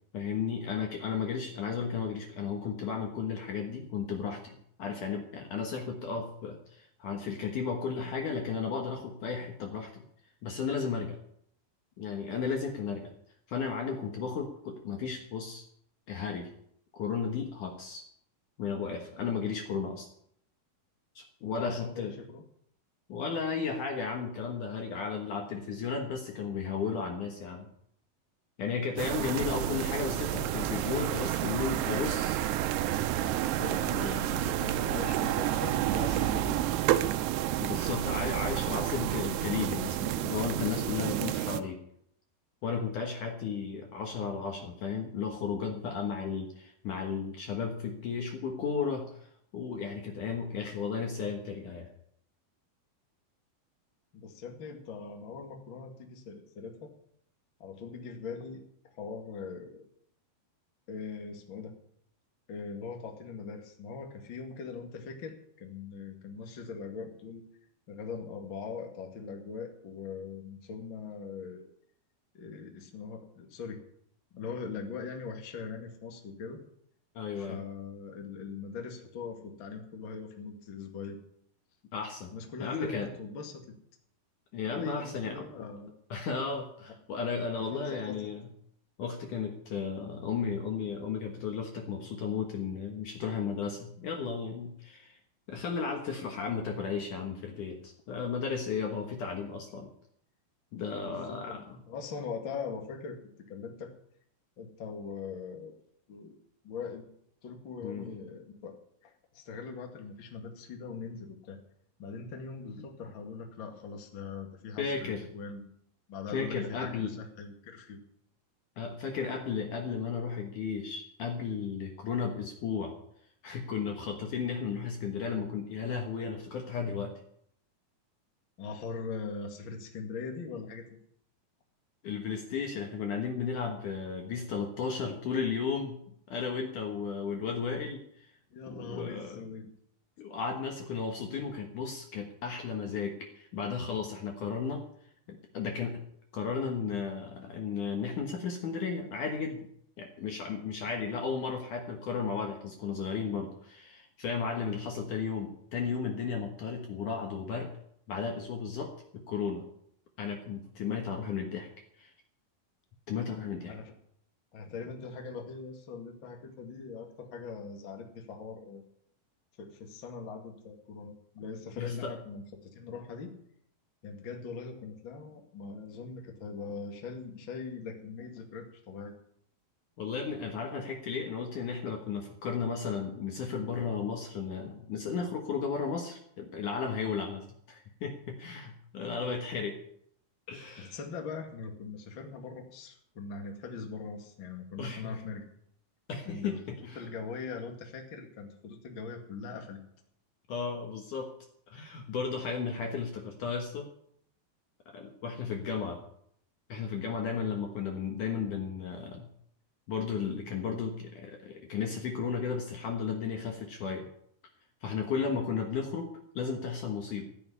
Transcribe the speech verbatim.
فاهمني؟ انا ك... انا ما جاليش، انا عايز اقول لك انا ما جاليش، انا كنت بعمل كل الحاجات دي كنت براحتي. عارف يعني، يعني انا صحيح كنت اقف عن- في الكتيبه وكل حاجه، لكن انا بقدر اخد في اي حته براحتي. بس انا لازم ارجع، يعني انا لازم كان ارجع. فانا يا معلم كنت بخرج، كنت ما فيش، بص يا هاري، كورونا دي هاكس من ابو قاف. انا ما جاليش كورونا اصلا، ولا خدت ولا اي حاجه يا عم. الكلام ده هاري على على التلفزيونات بس، كانوا بيهولوا على الناس يا عم. يعني هي كانت ايام جميله او كل حاجه، بس تفتح التلفزيون اصلا دول بص. بالظبط، عاي- عايش في عصر الك- الكليل مثلا، اللي هو انت الناس كلها بتموت حواليك، وانا كنت عايش حياتي عشرة على عشرة. فاهم؟ اللي هو خروجات بقى مع ال... مع الشباب في الجيش والكوره. ويعني كانت ايام يا اخي، والله نفسي ايام ترجع يعني. بس يا ابني انت، انا اول ما كورونا بتيجي سير- سيرتها على طول بيجي في بالي حوار آه، آه، اسمه ايه ده، آه، اللي هو تعطيل المدارس. ان هو كان في يوم كده لو انت فاكر، كان آه، كان نشرة الاجواء بتقول غدا الاربعاء تعطيل الاجواء، ومن ثم آه، آه، اسمه سوري، اللي هو الاجواء يعني وحشه يعني في مصر وكده. ايوه ايوه. فالمدارس هتقف والتعليم كله هيقف لمده اسبوعين. احسن الناس يا كلها عم فرحت كان، واتبسطت. يا عم ايوه الناس احسن يعني. كلها اه. وانا انا والله يعني، زقططت. اختي كانت، آه، امي امي امي كانت بتقول لاختك مبسوطه موت ان مش هتروح المدرسه. يلا يعني، خلي العيال تفرح يا عم، تاكل عيش يا عم في البيت. آه، مدارس ايه يابا وفي تعليم اصلا؟ ده بالظبط. انا أنا اصلا وقتها لو فاكر كنت كلمتك انت و وائل، قلت لكم مم. يعني نبقى نستغل الوقت اللي مفيش مدارس فيه ده وننزل وبتاع. بعدين تاني يوم بالظبط راح قالوا لك لا خلاص، ده ده في حظر فاكر اسبوعي. بعدها قالوا لك فاكر في حجر قبل صحي وكرفيو. آه، فاكر قبل قبل ما انا اروح الجيش، قبل كورونا باسبوع. كنا مخططين ان احنا نروح اسكندريه. لما كنت يا لهوي، انا افتكرت حاجه دلوقتي. اه حر. آه، سفرة اسكندرية دي ولا حاجة تانية؟ البلاي ستيشن، احنا كنا قاعدين بنلعب آه، بيس تلتاشر طول اليوم، انا وانت و- والواد وائل. يا نهار و- اسود. وقعدنا بس كنا مبسوطين، وكانت بص كانت احلى مزاج. بعدها خلاص احنا قررنا، ده كان قررنا ان ان ان احنا نسافر اسكندريه عادي جدا. يعني مش ع- مش عادي، لا اول مره في حياتنا نقرر مع بعض، احنا كنا صغيرين برضه. فاهم يا معلم اللي حصل تاني يوم؟ تاني يوم الدنيا مطرت ورعد وبرد. بعدها باسبوع بالظبط الكورونا. انا كنت ميت على روحي من الضحك، كنت ميت على روحي من انا الضحك. انا تقريبا دي الحاجة الوحيدة لسه اللي انت حكيتها دي اكتر حاجة زعلتني في حوار في, في السنة اللي عدت بتاعت كورونا، اللي هي يا السفرية اللي احنا اسطى، كنا مخططين نروحها دي. يعني بجد والله لو كنا طلعنا ما أظن كانت هيبقى شايل شايلة كمية ذكريات مش طبيعية. والله يا ابني انت عارف انا ضحكت ليه؟ انا قلت ان احنا لو كنا فكرنا مثلا نسافر بره مصر، ن- نس- نخرج خروجه بره مصر، العالم هيولع مثلا. العالم هيتحرق. بس تصدق بقى احنا لو كنا سافرنا بره مصر كنا هنتحبس بره مصر، يعني ما كناش هنعرف نرجع. لأن الخطوط الجوية لو أنت فاكر كانت الخطوط الجوية كلها قفلت. اه بالظبط. برضه حاجه من الحاجات اللي افتكرتها يا اسطى، واحنا في الجامعه، احنا في الجامعه دايما لما كنا بن دايما بن برضه اللي كان برضه ك- كان لسه في كورونا كده، بس الحمد لله الدنيا خفت شويه. فاحنا كل لما كنا بنخرج لازم تحصل مصيبه.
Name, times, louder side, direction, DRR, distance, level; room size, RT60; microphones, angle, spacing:
voice 1, 0.1-10.0 10.4-11.2 12.0-13.1 13.5-15.6 16.1-16.5 16.9-18.0 18.6-20.1 21.2-22.1 23.1-27.7 28.6-32.4 33.6-35.0 37.6-41.8 42.6-51.9 77.2-77.6 81.9-82.3 82.6-83.1 84.5-85.7 86.1-88.5 89.0-95.2 95.5-99.9 100.7-101.8 107.8-108.2 114.8-115.2 116.3-117.1 118.8-122.9 123.4-127.1 132.0-136.0 136.3-138.3 138.7-139.4 140.2-144.9 145.3-146.0 146.3-149.7 150.0-157.7 158.1-159.7 160.2-161.7 162.0-162.1 163.1-163.8 171.8-172.1 180.0-189.8 190.5-191.0 194.8-195.2 196.1-197.0 200.5-201.3 201.7-203.9 204.9-206.0 206.7-209.3 209.9-214.1 214.8-217.3, left 6 dB, 60° left, 2 dB, 2.6 m, -34 dB
voice 2, 21.4-22.4 34.6-36.8 54.1-56.9 57.6-58.6 58.9-59.8 60.9-61.7 62.5-67.4 67.9-71.6 72.3-73.8 74.3-76.6 77.4-81.2 82.3-83.7 84.7-85.9 87.6-88.2 101.0-101.6 101.9-103.2 103.5-103.9 104.6-105.7 106.1-106.4 106.6-107.1 107.4-111.6 112.0-115.6 116.1-118.0 128.6-130.9 138.5-139.7 163.7-163.9 164.5-168.9 169.6-173.3 174.0-179.1 180.3-180.4 190.8-195.5 196.2-199.8, left 5 dB, 40° left, 3 dB, 2.1 m, -41 dB
sound 1, 29.0-41.6, right 13 dB, 85° right, 2.9 m, -30 dB
15.5 x 7.1 x 9.8 m, 0.68 s
omnidirectional pair, 4.7 m